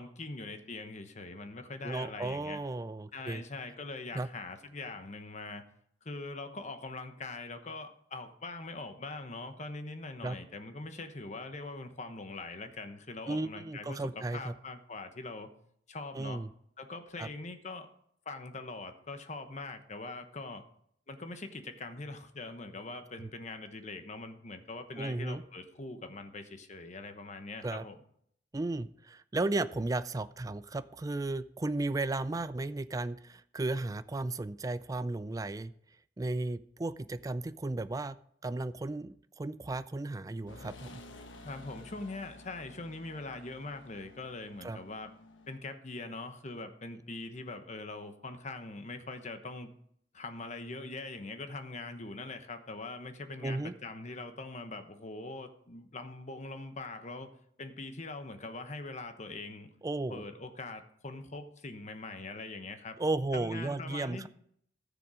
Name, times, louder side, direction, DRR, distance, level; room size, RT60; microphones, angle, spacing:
voice 1, 0.0-2.6 3.1-5.6 6.0-15.5 15.9-16.4 16.8-17.9 18.3-20.6 21.1-28.0 41.4-45.1 45.5-49.8 50.1-59.7 60.1-63.0 63.3-64.3, left 3 dB, 40° left, 8 dB, 1.0 m, -42 dB
voice 2, 1.8-3.4 4.1-4.3 10.2-10.4 13.3-14.5 16.1-16.5 17.2-17.3 25.0-25.4 27.6-27.8 28.5-35.7 36.2-38.2 38.4-41.0 44.6-44.8 53.4-53.7 59.8-60.2 63.0-64.3, right 2 dB, 20° right, 14 dB, 0.3 m, -34 dB
sound 1, 40.5-45.6, left 2 dB, 90° left, 1.2 m, -52 dB
14.0 x 6.9 x 4.9 m, 0.67 s
head